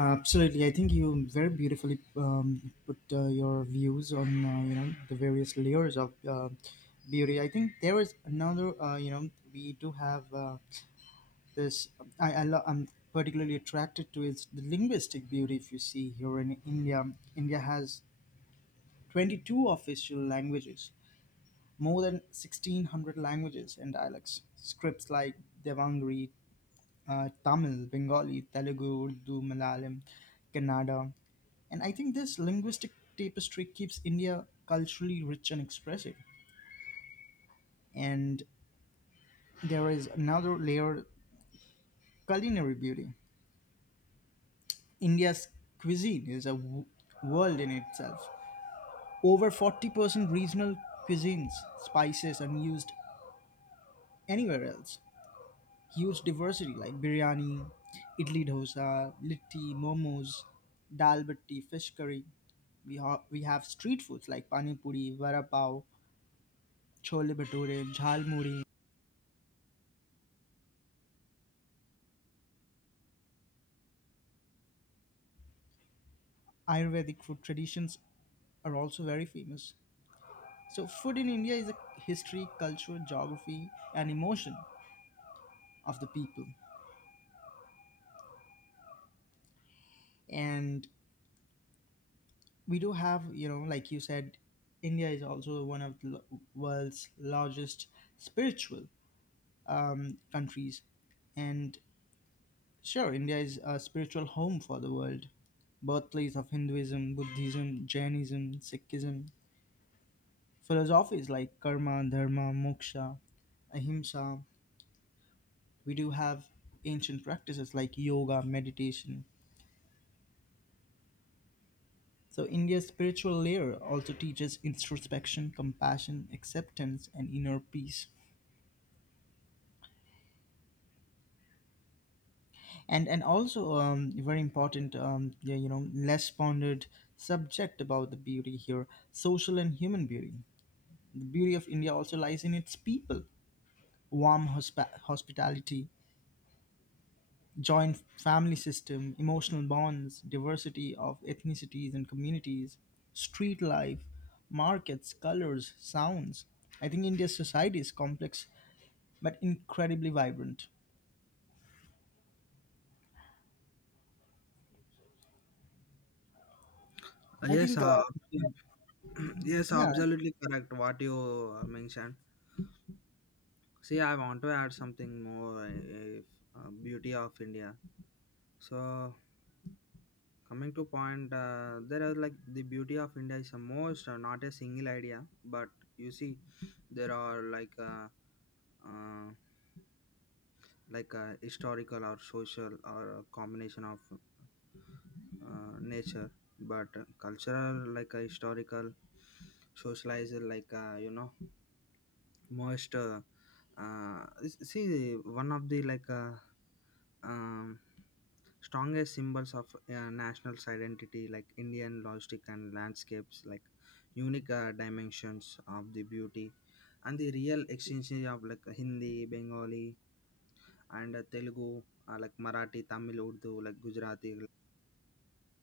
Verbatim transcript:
Absolutely, I think you very beautifully um, put uh, your views on uh, you know the various layers of uh, beauty. I think there is another uh, you know we do have uh, this. I, I lo- I'm particularly attracted to is the linguistic beauty. If you see here in India, India has twenty-two official languages, more than sixteen hundred languages and dialects. Scripts like Devangri, uh, Tamil, Bengali, Telugu, Urdu, Malayalam, Kannada. And I think this linguistic tapestry keeps India culturally rich and expressive. And there is another layer, culinary beauty. India's cuisine is a w- world in itself. Over forty percent regional cuisines, spices unused anywhere else. Huge diversity like biryani, idli dosa, litti, momos, dal batti, fish curry. We, ha- we have street foods like pani puri, vada pav, chole bhature, jhal muri. Ayurvedic food traditions are also very famous. So, food in India is a history, culture, geography, and emotion of the people. And we do have, you know, like you said, India is also one of the l- world's largest spiritual um, countries. And sure, India is a spiritual home for the world, birthplace of Hinduism, Buddhism, Jainism, Sikhism. Philosophies like karma, dharma, moksha, ahimsa. We do have ancient practices like yoga, meditation. So, India's spiritual layer also teaches introspection, compassion, acceptance, and inner peace. And and also um, very important, um, yeah, you know, less pondered subject about the beauty here: social and human beauty. The beauty of India also lies in its people: warm hosp- hospitality, joint family system, emotional bonds, diversity of ethnicities and communities, street life, markets, colors, sounds. I think India's society is complex but incredibly vibrant. I Yes, think, uh, uh, yes, yeah, absolutely correct. What you uh, mentioned. See, I want to add something more. uh, If uh, beauty of India. So, coming to point, uh, there are like the beauty of India is a most uh, not a single idea, but you see, there are like uh, uh, like a historical or social or a combination of uh, nature, but uh, cultural like a historical, socialized like uh, you know most uh, uh, see one of the like uh, um, strongest symbols of uh, national identity like Indian logistic and landscapes like unique uh, dimensions of the beauty and the real exchange of like Hindi, Bengali, and uh, Telugu, uh, like Marathi, Tamil, Urdu, like Gujarati,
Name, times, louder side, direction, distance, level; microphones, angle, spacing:
voice 1, 0.0-11.2 11.6-18.0 19.1-20.9 21.8-26.3 27.1-31.1 31.7-32.9 33.2-37.3 37.9-38.4 39.6-41.1 42.3-43.1 44.7-45.5 45.8-46.9 47.1-53.4 54.0-55.5 55.9-60.5 60.9-62.2 62.8-65.8 67.0-68.6 76.7-78.0 78.6-79.7 80.2-87.7 88.1-89.1 90.3-90.9 92.7-94.3 94.8-98.9 99.7-100.8 101.4-101.8 102.8-105.3 105.8-109.3 110.7-113.2 113.7-114.4 115.9-116.5 116.8-119.2 122.4-128.1 132.5-136.9 137.2-140.4 141.1-143.2 144.1-145.9 147.6-152.7 153.2-154.0 154.5-156.4 156.7-158.5 159.2-160.7 163.2-163.3 167.5-168.0 168.4-168.5 169.7-170.0, left 3 dB, 40° left, 0.8 m, -34 dB
voice 2, 167.4-168.5 169.0-172.2 172.5-173.0 173.8-176.3 176.5-177.8 178.6-179.2 179.6-179.8 180.5-185.7 186.0-188.1 188.8-189.4 189.8-189.9 190.9-194.2 194.7-196.3 196.6-198.9 199.3-201.5 202.5-203.2 203.8-206.5 207.2-207.8 208.7-213.6 213.8-216.5 216.8-219.9 220.6-224.5, left 3 dB, 75° left, 1.3 m, -38 dB
head